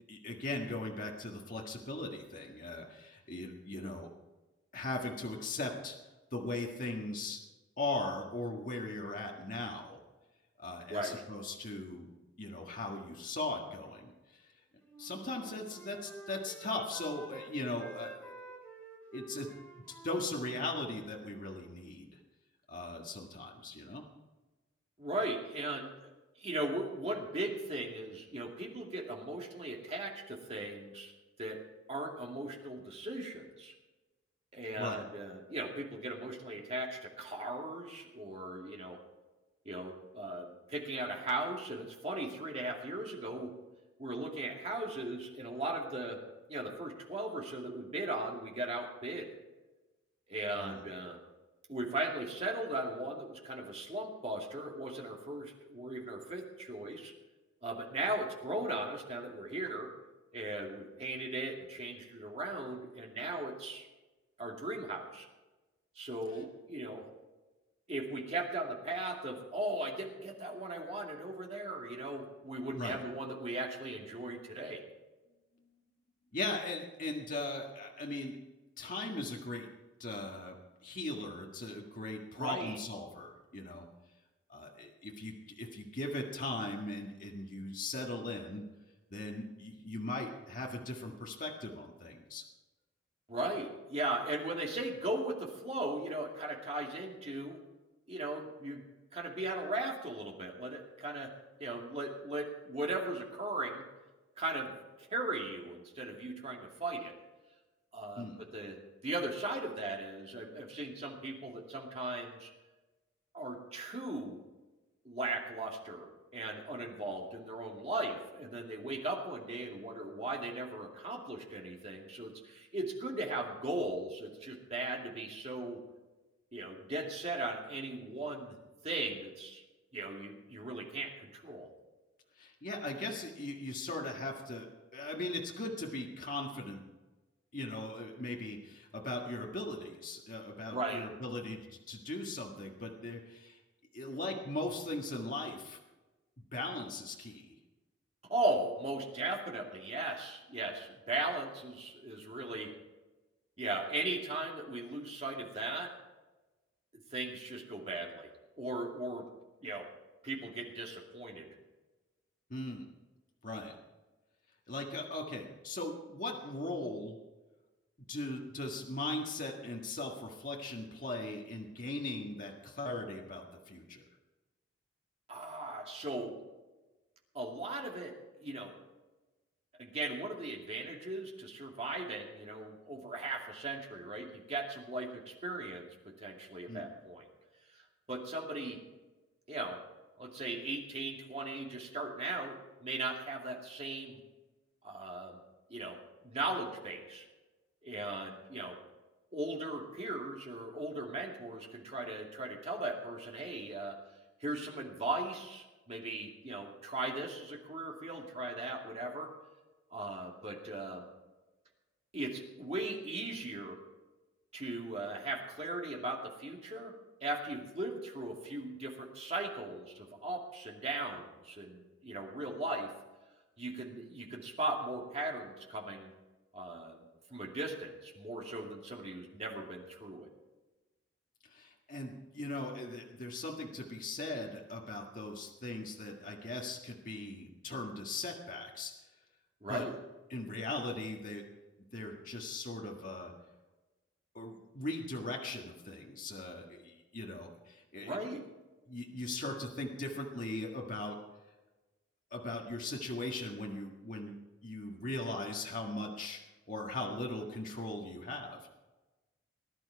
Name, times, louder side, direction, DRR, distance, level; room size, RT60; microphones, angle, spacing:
voice 1, 0.1-4.1 4.7-6.0 6.3-7.4 7.8-10.0 10.6-12.1 12.4-14.5 15.0-18.3 19.1-19.5 19.9-22.2 22.7-24.1 34.8-35.0 50.6-50.9 72.7-73.0 76.3-78.4 78.8-79.7 80.0-80.6 80.8-83.8 84.5-88.6 89.1-92.4 108.2-108.4 132.4-134.7 134.9-136.8 137.5-143.6 143.9-145.8 146.5-147.5 162.5-162.8 163.4-163.7 164.7-167.2 168.1-174.0 186.7-186.9 231.5-238.9 239.7-239.9 240.3-241.4 241.9-243.3 244.3-248.2 248.9-251.2 252.3-254.3 254.6-256.4 256.7-258.6, left 2 dB, 45° left, 0 dB, 1.7 m, -39 dB
voice 2, 10.9-11.2 25.0-26.1 26.4-31.1 31.4-31.6 31.9-33.7 34.5-39.0 39.7-43.6 44.0-46.2 46.5-49.3 50.3-51.2 51.7-57.1 57.6-59.9 60.3-63.9 64.4-65.3 66.0-67.0 67.9-74.8 82.4-82.8 93.3-97.6 98.1-98.9 99.1-101.3 101.6-103.8 104.4-104.7 105.1-107.1 107.9-112.5 113.3-114.4 115.0-125.8 126.5-128.6 128.8-129.6 129.9-131.7 140.7-141.1 148.3-152.7 153.6-155.9 157.1-158.3 158.6-159.3 159.6-159.9 160.2-161.6 175.3-176.4 177.3-178.7 179.8-187.3 187.7-188.8 189.5-189.8 190.2-194.2 194.8-195.4 195.7-196.0 196.2-197.3 197.8-198.8 199.3-204.0 204.4-209.3 209.9-211.1 212.1-213.8 214.5-216.9 217.2-222.9 223.6-226.1 226.5-230.3 239.6-239.9 248.0-248.4, right 2 dB, 35° right, 0 dB, 2.4 m, -38 dB
Wind instrument woodwind instrument, 14.8-17.5 17.8-21.4, right 2 dB, 10° left, 2.9 m, -51 dB
19.5 x 11.0 x 4.7 m, 1.1 s
head